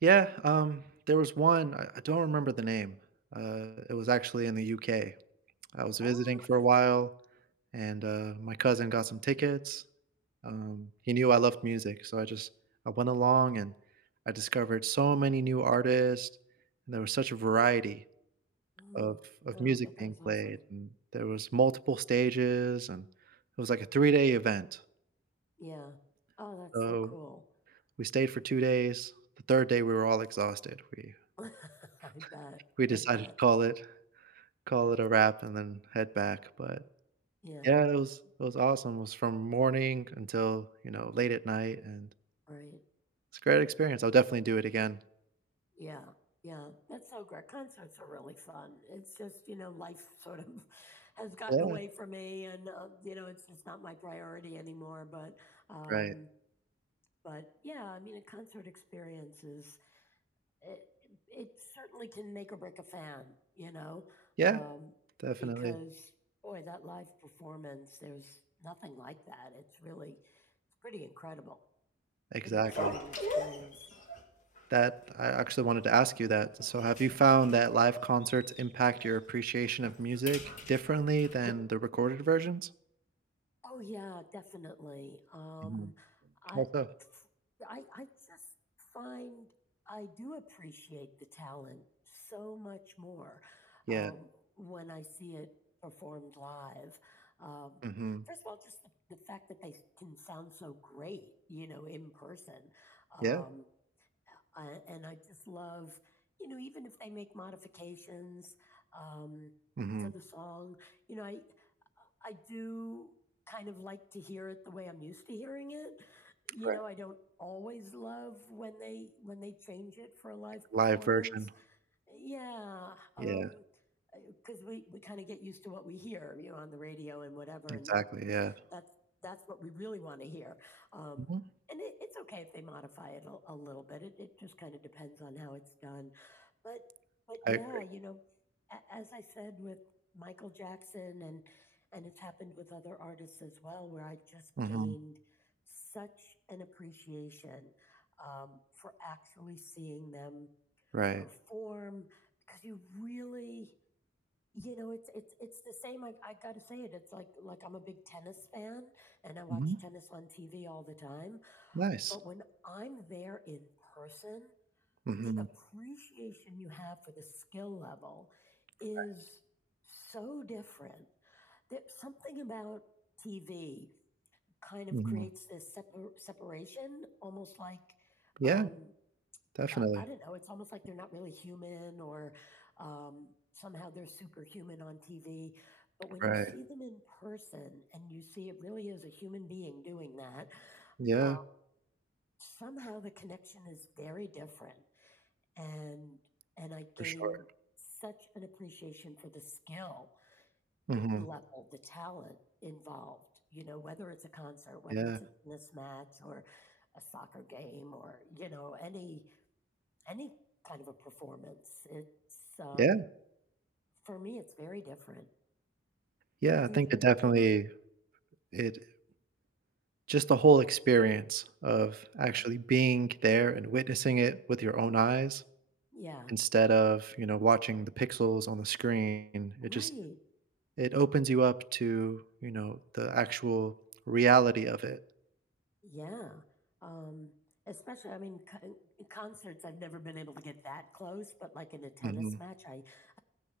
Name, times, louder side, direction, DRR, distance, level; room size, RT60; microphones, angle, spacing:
voice 1, 0.0-3.0 3.3-5.1 5.7-7.1 7.7-9.8 10.4-12.5 12.9-13.7 14.3-16.3 16.9-18.0 18.9-19.2 19.4-23.1 23.6-24.7 26.7-27.1 28.0-29.1 29.5-30.8 31.0-31.1 32.8-33.7 34.7-36.8 37.6-42.1 43.5-45.0 51.5-51.8 55.9-56.1 64.4-64.6 65.2-65.7 72.3-72.9 74.7-80.4 80.7-82.7 85.6-85.9 86.5-86.9 93.9-94.1 97.8-98.2 103.2-103.4 109.8-110.1 116.6-116.8 120.7-121.5 123.2-123.5 127.7-128.5 131.2-131.4 137.5-137.6 144.6-144.9 150.9-151.2 159.5-159.8 161.7-162.1 165.1-165.5 169.0-169.1 174.9-175.3 178.4-178.7 179.6-180.0 186.2-186.5 191.0-191.4 197.0-197.4 200.9-201.3 204.9-205.2 212.8-213.0 216.4-217.6 218.5-218.7 220.1-225.4 226.3-229.9 230.8-233.7 234.1-235.0 242.0-242.4, right 5 dB, 50° right, 15 dB, 0.4 m, -29 dB
voice 2, 6.0-6.7 18.8-19.2 19.5-20.6 25.6-26.0 26.4-27.4 31.4-32.6 32.9-33.3 37.4-37.9 42.5-42.8 45.7-46.1 46.4-56.3 57.2-60.2 60.6-64.9 65.4-66.1 66.4-70.5 70.8-71.6 72.4-73.9 83.6-86.7 87.1-87.2 87.6-88.4 88.9-89.5 89.9-95.5 95.8-98.8 99.1-103.7 104.3-109.5 110.0-111.7 112.0-113.1 113.5-121.8 122.1-123.6 124.1-128.0 128.4-128.8 129.2-131.3 131.7-136.8 137.3-138.2 138.7-139.8 140.1-145.1 145.7-150.5 151.2-153.7 154.5-164.5 165.2-169.4 169.8-172.8 173.2-173.9 174.6-178.9 179.7-191.4 192.4-195.3 195.6-196.2 196.6-197.5 198.0-200.5 201.1-203.2 203.5-209.4 210.0-210.3 210.6-212.1 212.4-213.0 214.1-215.3 216.7-217.5 222.3-222.5 225.9-226.3 229.6-230.2 235.8-236.4 236.8-237.3 237.7-243.2, left 1 dB, 15° left, 10 dB, 0.6 m, -48 dB
sound 1, 72.6-74.2 74.6-74.8 75.1-75.2 75.7-76.2 76.6-78.7 79.0-79.2 79.6-81.5, left 1 dB, 45° left, 1.6 m, -41 dB
16.0 x 6.8 x 7.1 m, 0.78 s
head